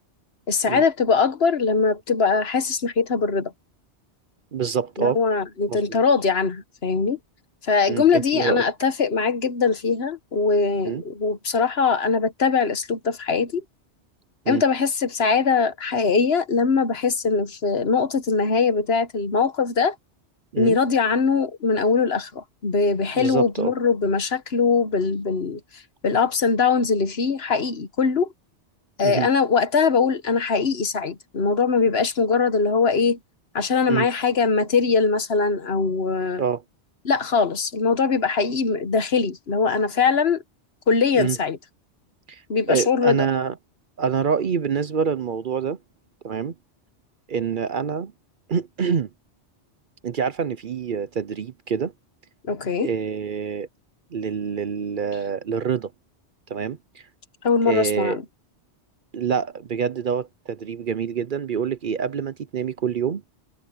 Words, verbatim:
مم. السعادة بتبقى أكبر لما بتبقى حاسس ناحيتها بالرضا، بالظبط اللي اه. هو انت انت مظبوط. راضي عنها، فاهمني؟ مم. فالجملة انت دي انا اتفق معاك جدا فيها و... مم. وبصراحة انا بتبع الاسلوب ده في حياتي. مم. امتى بحس بسعادة حقيقية؟ لما بحس ان في نقطة النهاية بتاعة الموقف ده اني مم. راضية عنه من اوله لاخره، ب- بحلوه بالظبط اه. بمره بمشاكله بال بال بالابس اند داونز اللي فيه حقيقي كله. آه، مم. انا وقتها بقول انا حقيقي سعيد. الموضوع ما بيبقاش مجرد اللي هو ايه، عشان انا مم. معايا حاجة ماتيريال مثلا او آه، اه. لا خالص. الموضوع بيبقى حقيقي داخلي، اللي هو انا فعلا كليا مم. سعيدة. بيبقى طيب شعور رضا. انا انا رأيي بالنسبة للموضوع ده، تمام، ان انا انت عارفة ان في تدريب كده اوكي. آه، لل... لل... للرضا، تمام. اول مرة اسمع آه، عنه. لا بجد دوت تدريب جميل جدا. بيقولك ايه قبل ما انت تنامي كل يوم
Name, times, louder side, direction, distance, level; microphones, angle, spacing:
voice 1, 0.5-3.5 5.0-7.2 7.6-13.6 14.5-19.9 20.6-25.6 26.0-28.3 29.0-33.2 33.5-36.4 37.0-40.4 40.9-41.6 42.5-43.3 52.4-52.9 57.4-58.2, left 5 dB, 65° left, 1.4 m, -21 dB
voice 2, 4.5-5.2 5.7-6.0 7.9-8.6 10.8-11.0 14.5-14.6 20.5-20.8 23.1-23.7 29.0-29.3 33.9-34.1 36.4-36.6 41.1-41.4 42.3-42.4 42.7-43.5 44.0-45.8 46.2-46.5 47.3-48.1 48.5-49.1 50.0-51.9 52.8-53.7 54.1-55.9 56.5-56.8 57.6-58.2 59.1-63.2, right 7 dB, 50° right, 0.8 m, -26 dB
omnidirectional pair, 1.2 m